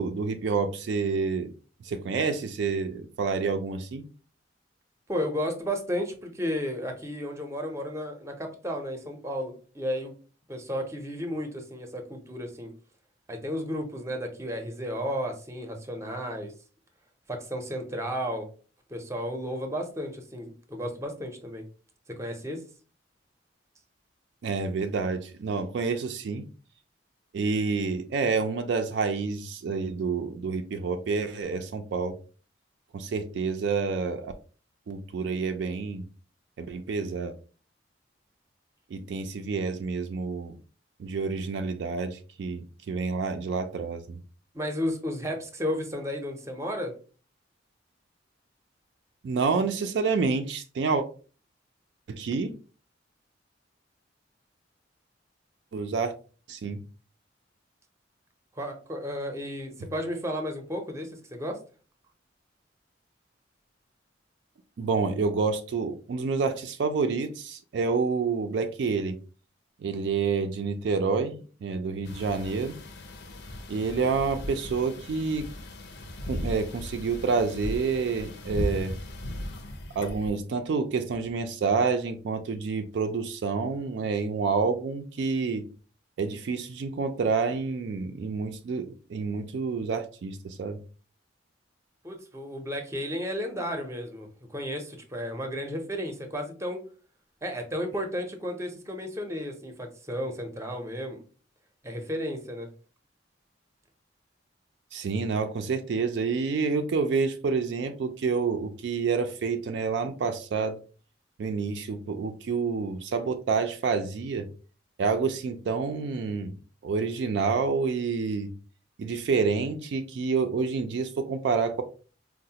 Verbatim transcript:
do hip hop você, você conhece? Você falaria algum assim? Pô, eu gosto bastante porque aqui onde eu moro, eu moro na, na capital, né, em São Paulo. E aí o pessoal aqui vive muito, assim, essa cultura, assim. Aí tem os grupos, né, daqui, R Z O, assim, Racionais, Facção Central. O pessoal louva bastante, assim. Eu gosto bastante também. Você conhece esses? É verdade. Não, eu conheço sim. E é uma das raízes aí do, do hip hop é, é São Paulo. Com certeza a cultura aí é bem, é bem pesada. E tem esse viés mesmo de originalidade que, que vem lá de lá atrás, né? Mas os, os raps que você ouve são daí de onde você mora? Não necessariamente. Tem algo aqui, usar sim. Qua- qua- ah, e você pode me falar mais um pouco desses que você gosta? Bom, eu gosto. Um dos meus artistas favoritos é o Black Alien. Ele é de Niterói, é do Rio de Janeiro. E ele é uma pessoa que é, conseguiu trazer é, algumas, tanto questão de mensagem quanto de produção, é, em um álbum que é difícil de encontrar em, em muitos, do- em muitos artistas, sabe? Putz, o o Black Alien é lendário mesmo. Eu conheço, tipo, é uma grande referência. É quase tão. É, é tão importante quanto esses que eu mencionei, assim, facção, central mesmo. É referência, né? Sim, não, com certeza. E o que eu vejo, por exemplo, o que, eu, o que era feito, né, lá no passado, no início, o, o que o Sabotage fazia é algo assim tão original e, e diferente que ho- hoje em dia, se for comparar com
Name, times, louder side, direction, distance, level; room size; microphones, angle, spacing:
voice 1, 0.0-1.5 1.8-4.0 24.4-26.4 27.3-32.2 32.9-34.3 34.9-36.0 36.6-37.3 38.9-40.6 41.0-44.2 49.2-51.1 52.1-52.5 55.7-56.1 56.5-56.8 64.8-69.2 69.8-72.8 73.7-75.5 76.3-78.9 80.0-85.6 86.2-90.8 104.9-110.8 111.4-114.5 115.0-116.5 116.8-118.5 119.0-121.8, right 4 dB, 65° right, 0.3 m, -28 dB
voice 2, 5.1-10.1 10.5-12.7 13.3-16.5 17.3-18.5 18.9-21.6 22.2-22.6 44.5-46.9 58.6-61.6 92.0-96.8 97.4-101.2 101.8-102.7, equal, 15° right, 0.5 m, -33 dB
sound 1, 72.0-80.3, left 1 dB, 60° left, 0.5 m, -37 dB
3.9 x 2.1 x 2.7 m
head